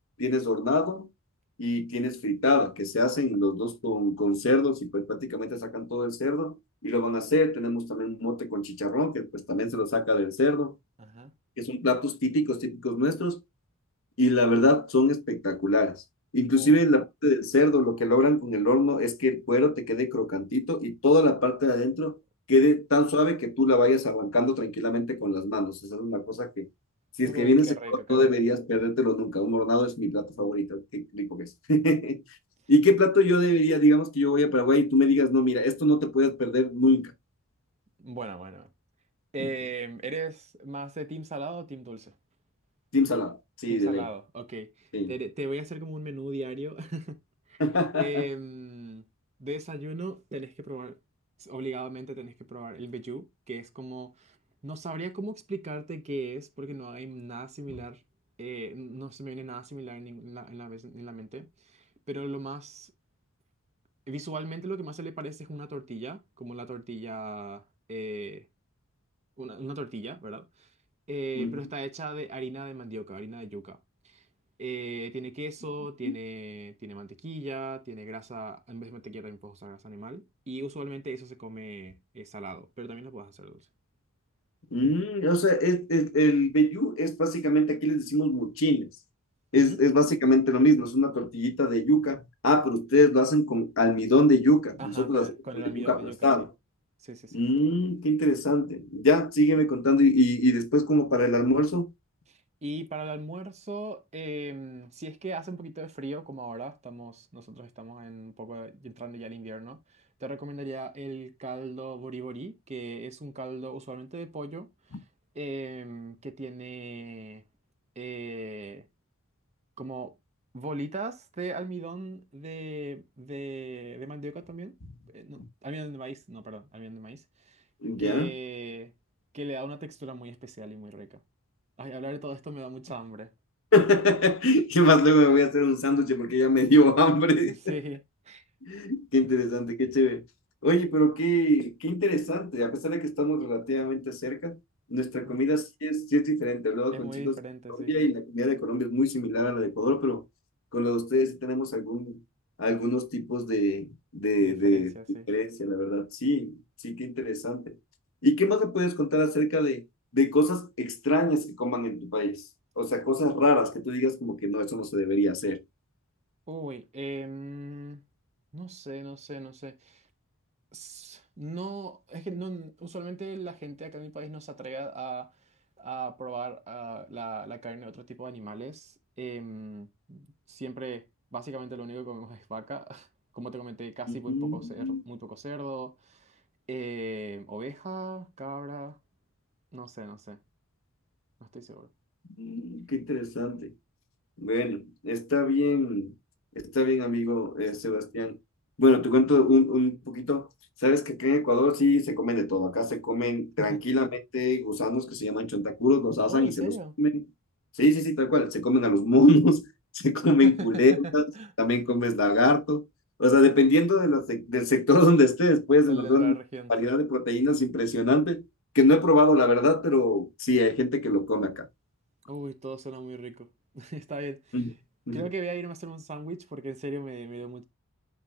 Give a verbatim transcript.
tienes hornado y tienes fritada, que se hacen los dos con, con cerdos y pues prácticamente sacan todo el cerdo y lo van a hacer. Tenemos también mote con chicharrón, que pues también se lo saca del cerdo, Ajá. que son platos típicos, típicos nuestros, y la verdad son espectaculares. Inclusive en la parte del cerdo, lo que logran con el horno es que el cuero te quede crocantito y toda la parte de adentro quede tan suave que tú la vayas arrancando tranquilamente con las manos. Esa es una cosa que, si es que vienes a Ecuador, no deberías perdértelo nunca. Un hornado es mi plato favorito, qué rico que es. ¿Y qué plato yo debería, digamos que yo voy a Paraguay y tú me digas, no, mira, esto no te puedes perder nunca? Bueno, bueno. Eh, ¿Eres más de team salado o team dulce? Team salado, sí. Team salado, ok. Sí. Te, te voy a hacer como un menú diario. eh, de desayuno tenés que probar, obligadamente tenés que probar el vellú, que es como, no sabría cómo explicarte qué es, porque no hay nada similar, eh, no se me viene nada similar en la, en, la, en la mente, pero lo más, visualmente lo que más se le parece es una tortilla, como la tortilla, eh, una, una tortilla, ¿verdad? Eh, mm. Pero está hecha de harina de mandioca, harina de yuca. Eh, tiene queso, tiene, tiene mantequilla, tiene grasa, en vez de mantequilla también puedes usar grasa animal, y usualmente eso se come eh, salado, pero también lo puedes hacer dulce. Mm, o sea, el, el, el vellú es básicamente, aquí les decimos muchines, es, es básicamente lo mismo, es una tortillita de yuca. Ah, pero ustedes lo hacen con almidón de yuca. Ajá, nosotros con el almidón de yuca. Sí, sí, sí. Mm, qué interesante. Ya, sígueme contando. Y, y, y después, como para el almuerzo. Y para el almuerzo, eh, si es que hace un poquito de frío, como ahora, estamos, nosotros estamos en un poco entrando ya al invierno, te recomendaría el caldo boriborí, que es un caldo usualmente de pollo, eh, que tiene eh, como bolitas de almidón de, de, de mandioca también. Eh, no, almidón de maíz, no, perdón, almidón de maíz. ¿Ya? Que, que le da una textura muy especial y muy rica. Ay, hablar de todo esto me da mucha hambre. ¿Qué más? Luego me voy a hacer un sándwich porque ya me dio hambre. Sí. Qué interesante, qué chévere. Oye, pero qué, qué interesante. A pesar de que estamos relativamente cerca, nuestra comida sí es, sí es diferente. Hablaba con chicos de Colombia, sí. Y la comida de Colombia es muy similar a la de Ecuador, pero con lo de ustedes sí tenemos algún, algunos tipos de, de, de sí. diferencia, la verdad. Sí, sí, qué interesante. ¿Y qué más me puedes contar acerca de, de cosas extrañas que coman en tu país? O sea, cosas raras que tú digas como que no, eso no se debería hacer. Uy, eh, no sé, no sé, no sé. No, es que no, usualmente la gente acá en mi país no se atreve a, a probar a la, la carne de otro tipo de animales. Eh, siempre, básicamente lo único que comemos es vaca. Como te comenté, casi muy poco cerdo, muy poco cerdo. Eh, oveja, cabra, no sé, no sé. No estoy seguro. Qué interesante. Bueno, está bien, está bien, amigo eh, Sebastián. Bueno, te cuento un, un poquito. Sabes que acá en Ecuador sí se comen de todo. Acá se comen tranquilamente gusanos que se llaman chontacuros, los asan y se los comen. Sí, sí, sí, tal cual. Se comen a los monos, se comen culebras, también comes lagarto. O sea, dependiendo de la, del sector donde estés, puedes encontrar una variedad de proteínas impresionante que no he probado, la verdad, pero sí, hay gente que lo come acá. Uy, todo suena muy rico. Está bien. Mm-hmm. Creo que voy a irme a hacer un sándwich porque en serio me, me dio mucho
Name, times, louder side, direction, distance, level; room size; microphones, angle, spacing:
voice 1, 0.2-1.1 1.6-6.6 6.8-10.7 11.6-13.4 14.2-16.0 16.3-22.2 22.5-26.7 27.2-32.2 32.7-37.1 42.9-43.4 43.6-44.1 44.9-45.1 47.6-48.2 71.4-71.5 76.0-76.1 84.7-88.9 89.5-95.3 95.5-96.5 97.3-101.9 127.8-128.3 133.7-137.7 138.6-140.2 140.6-144.6 144.9-147.4 147.9-150.2 150.7-152.2 152.6-153.9 154.1-154.9 155.3-156.5 156.8-157.7 158.2-159.8 160.1-162.4 162.8-165.6 184.3-185.0 192.4-193.7 194.4-196.1 196.7-198.4 198.8-200.5 200.8-204.1 204.3-206.7 207.0-207.1 207.8-209.7 209.9-211.2 211.6-212.8 213.2-216.3 216.7-218.4 218.7-221.7 224.5-224.7 225.1-225.2, left 1 dB, 65° left, 1.0 m, -24 dB
voice 2, 11.0-11.3 16.5-16.8 27.2-28.3 38.0-38.7 39.3-42.1 43.7-47.2 47.5-47.6 48.0-49.0 49.4-51.0 51.4-54.4 54.6-58.0 58.4-62.9 64.1-67.6 67.9-68.5 69.4-70.7 71.1-73.8 74.0-74.2 74.6-83.6 89.5-89.8 94.8-96.5 97.0-97.4 102.3-114.7 115.3-117.4 118.0-118.9 119.8-120.1 120.5-124.8 125.1-127.6 128.0-128.9 129.3-131.2 131.8-133.3 137.5-138.0 138.3-138.4 145.1-145.4 146.9-147.9 154.4-155.3 166.5-168.0 168.5-170.0 170.7-175.3 175.8-181.1 181.3-183.1 183.3-186.4 186.7-189.0 189.7-190.4 191.4-191.9 203.6-203.8 206.3-206.9 210.4-211.5 215.8-216.9 222.3-223.5 223.7-224.7 225.1-227.6, right 2 dB, 30° right, 0.8 m, -38 dB
11.0 x 4.4 x 2.3 m
head